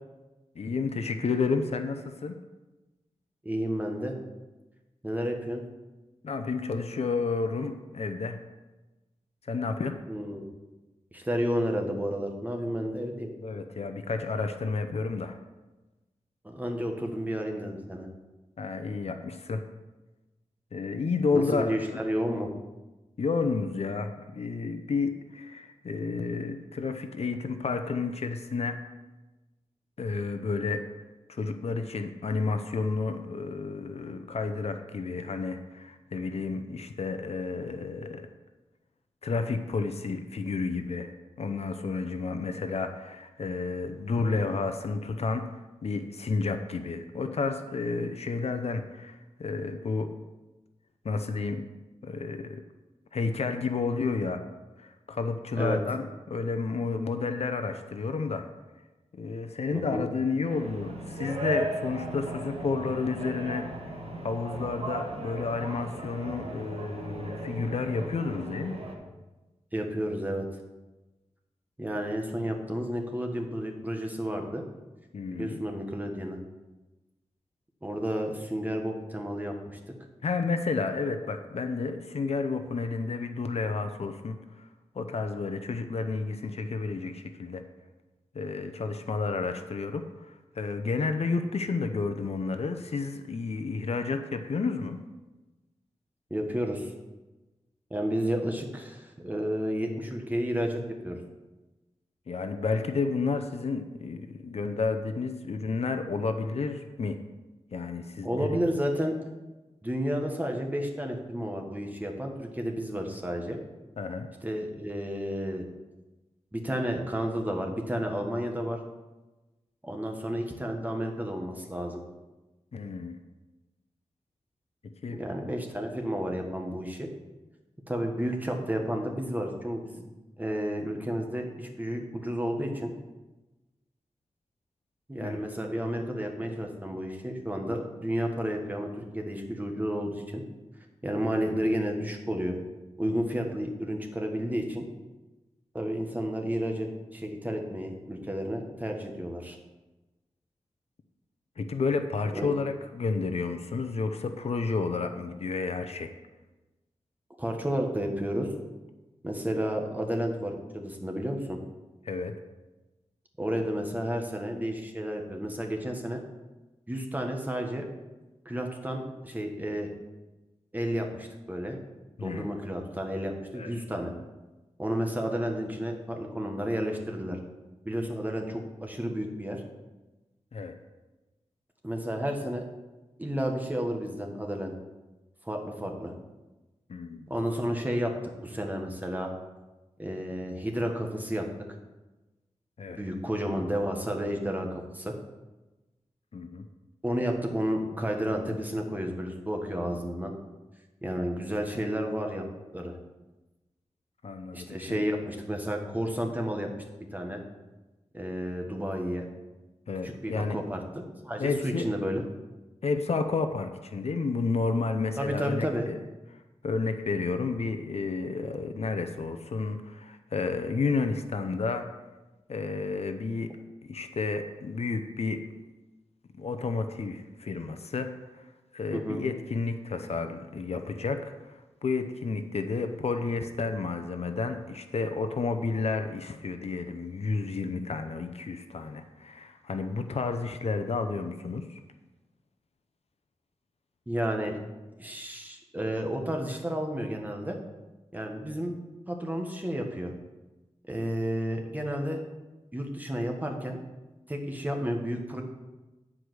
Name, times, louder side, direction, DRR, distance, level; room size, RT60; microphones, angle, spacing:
voice 1, 0.6-2.4 6.2-8.4 9.5-10.0 13.4-15.4 18.6-19.6 20.7-22.0 23.2-28.8 30.0-30.8 31.3-38.3 39.2-41.1 41.4-45.5 45.8-50.1 51.0-51.6 52.0-52.6 53.1-54.4 54.8-58.5 59.1-68.8 75.1-75.6 80.2-84.7 84.9-87.6 88.3-95.0 102.3-107.2 107.7-108.5 114.0-114.3 122.7-123.2 125.0-125.2 135.2-135.4 143.1-143.2 151.6-156.1 162.0-162.3 172.2-172.5 173.5-173.7 180.5-180.7 186.9-187.3 192.8-193.0 196.3-196.7 204.2-205.0 209.9-210.6 211.4-211.9 212.8-216.0 216.6-221.9 222.5-223.5 223.9-225.4 226.4-228.1 228.3-231.2 231.5-241.8, left 4 dB, 60° left, 8 dB, 0.7 m, -31 dB
voice 2, 3.4-4.2 5.0-5.6 10.1-10.5 11.1-13.3 16.4-18.1 21.3-22.5 55.6-55.8 59.7-60.1 69.7-70.5 71.8-74.6 75.3-76.4 77.8-79.8 96.3-96.9 97.9-101.2 108.2-109.2 109.8-113.6 114.4-115.6 116.5-118.8 119.8-122.0 125.1-127.1 127.9-130.0 130.4-132.9 135.1-140.4 141.0-142.6 143.0-144.9 145.7-149.6 152.3-152.5 157.4-158.5 159.2-161.6 163.4-166.2 166.9-167.9 168.4-169.9 170.7-171.8 172.2-174.1 174.8-177.4 177.8-179.6 181.8-182.6 183.2-184.7 185.4-186.1 187.3-188.1 188.4-189.3 190.0-191.4 193.0-195.1 197.0-200.3 201.0-202.4 202.7-203.0 204.5-206.7 207.1-207.4 208.1-209.2 210.0-212.2 215.2-215.8 228.9-229.2 244.1-244.6 245.0-247.6 248.1-248.7 249.1-250.1 250.9-252.2 252.7-253.8 254.3-255.4, equal, 15° right, 2 dB, 1.4 m, -31 dB
sound 1, 60.5-68.9, right 1 dB, 55° right, 1.5 m, -37 dB
10.0 x 4.9 x 6.2 m, 1.1 s
wide cardioid pair, 95°, 12 cm